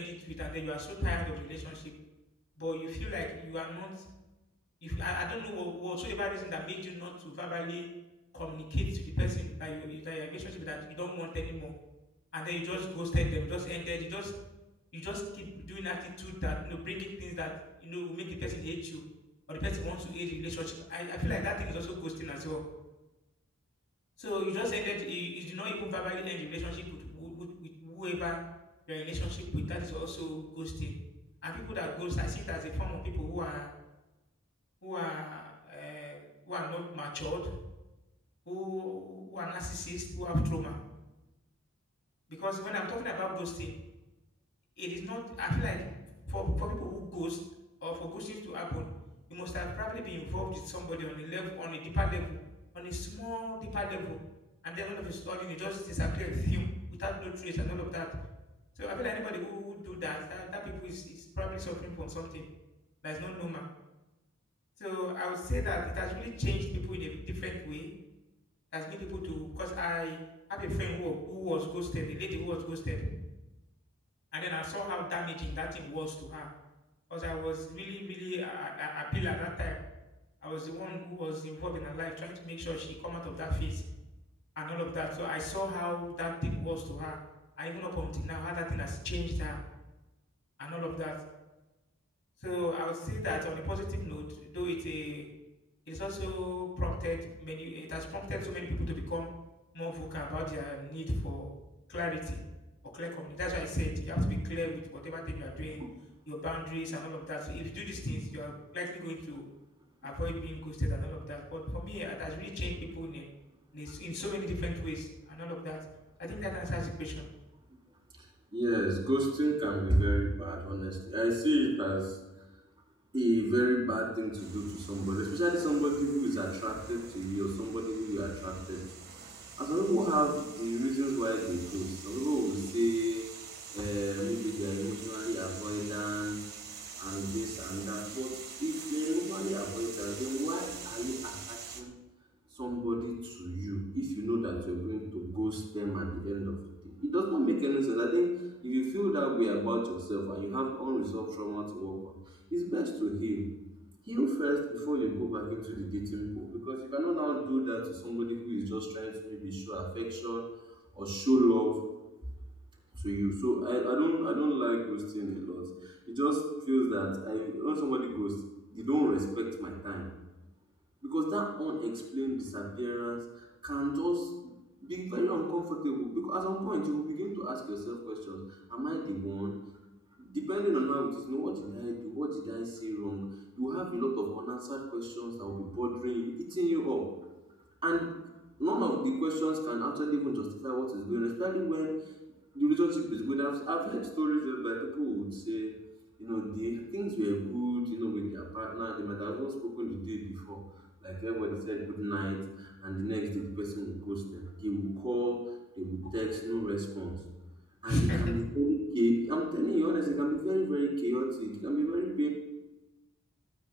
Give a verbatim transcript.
it with, and then you are so tired of the relationship, but you feel like you are not, if I, I don't know what, whatsoever reason that made you not to verbally communicate to the person that you that your relationship that you don't want anymore, and then you just ghosted them, just ended, you just you just keep doing attitude that, you know, bringing things that, you know, will make the person hate you, or the person wants to hate the relationship. I, I feel like that thing is also ghosting as well. So you just ended, you, you do not even verbally end the relationship with, with, with whoever your relationship with. That is also ghosting. And people that ghost, I see it as a form of people who are who are uh, who are not matured, who, who are narcissists, who have trauma. Because when I'm talking about ghosting, it is not, I feel like for, for people who ghost, or for ghosting to happen, you must have probably been involved with somebody on a level, on a deeper level, on a small deeper level, and then all of a sudden you just disappear film without no trace and all of that. So I feel like anybody who would do that, that, that people is, is probably suffering from something that is not normal. So I would say that it has really changed people in a different way. It has made people to, because I have a friend who, who was ghosted, a lady who was ghosted, and then I saw how damaging that thing was to her. Because I was really, really uh, uh, appeal at that time. I was the one who was involved in her life, trying to make sure she come out of that phase and all of that. So I saw how that thing was to her. And even up until now, how that thing has changed her and all of that. So I would say that on a positive note, though it a, it's also prompted many, it has prompted so many people to become more vocal about their need for clarity or clear communication. That's why I said you have to be clear with whatever thing you are doing, your boundaries and all of that. So if you do these things, you are likely going to avoid being ghosted and all of that. But for me, it has really changed people in, in, in so many different ways and all of that. I think that answers the question. Yes, ghosting can be very bad, honestly. I see it as a very bad thing to do to somebody, especially somebody who is attracted to you or somebody who you are attracted to. And some people have the reasons why they ghost. Some people will say uh, maybe they are emotionally avoidant and this and that. But if you're emotionally avoidant, then why are you attaching somebody to you if you know that you're going to ghost them at the end of the day? It does not make any sense. I think if you feel that way about yourself and you have unresolved trauma to work on, it's best to heal. Heal first before you go back into the dating pool, because you cannot now do that to somebody who is just trying to maybe show affection or show love to you. So I, I don't I don't like ghosting a lot. It just feels that I when somebody ghosts, they don't respect my time. Because that unexplained disappearance can just be very uncomfortable, because at some point you will begin to ask yourself questions. Am I the one? Depending on how it is, you know, what did I do? What did I say wrong? You will have a lot of unanswered questions that will be bothering you, eating you up. And none of the questions can actually even justify what is going on, especially when the relationship is good. I've, I've heard stories where people would say, you know, the things were good, you know, with their partner. They might have not spoken the day before. Like everybody said good night, and the next day the person will ghost them. They will call, they will text, no response. And it can be very chaotic. I'm telling you honestly, it can be very, very chaotic. It can be very painful.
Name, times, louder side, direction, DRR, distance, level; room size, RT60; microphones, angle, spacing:
voice 1, 0.0-1.9 2.6-4.0 4.8-7.9 8.3-11.7 12.3-14.3 14.9-17.5 17.8-19.0 19.5-22.6 24.2-28.4 28.9-30.9 31.4-33.7 34.8-37.6 38.5-40.7 42.4-43.7 44.8-45.8 46.2-47.4 47.8-48.9 49.3-52.4 52.7-54.2 54.6-56.6 57.0-58.1 58.8-62.4 63.0-63.6 64.8-67.9 68.7-70.2 70.5-73.0 74.3-76.5 77.1-79.8 80.4-83.9 84.6-87.2 87.6-89.6 90.6-91.1 92.4-95.2 95.9-99.3 99.7-101.6 101.9-102.4 102.9-105.8 106.3-109.4 110.0-113.3 113.7-115.8 116.2-117.3 207.9-208.3, left 1 dB, 55° left, -1 dB, 2.9 m, -36 dB
voice 2, 118.5-122.2 123.1-128.8 129.6-133.2 133.7-136.4 137.0-138.3 138.6-141.9 142.5-146.6 146.8-148.3 148.6-152.1 152.5-153.4 154.1-160.4 160.9-161.8 162.9-168.4 168.7-170.1 171.0-174.5 174.8-179.5 180.2-183.2 183.6-187.1 187.8-188.1 188.6-191.9 192.5-195.7 196.2-200.6 201.0-205.5 205.8-207.2 207.8-212.3, right 1 dB, 25° right, -3 dB, 3.3 m, -32 dB
sound 1, 124.4-141.8, right 6 dB, 50° right, 1.5 m, -46 dB
26.5 x 9.1 x 2.2 m, 1.0 s
head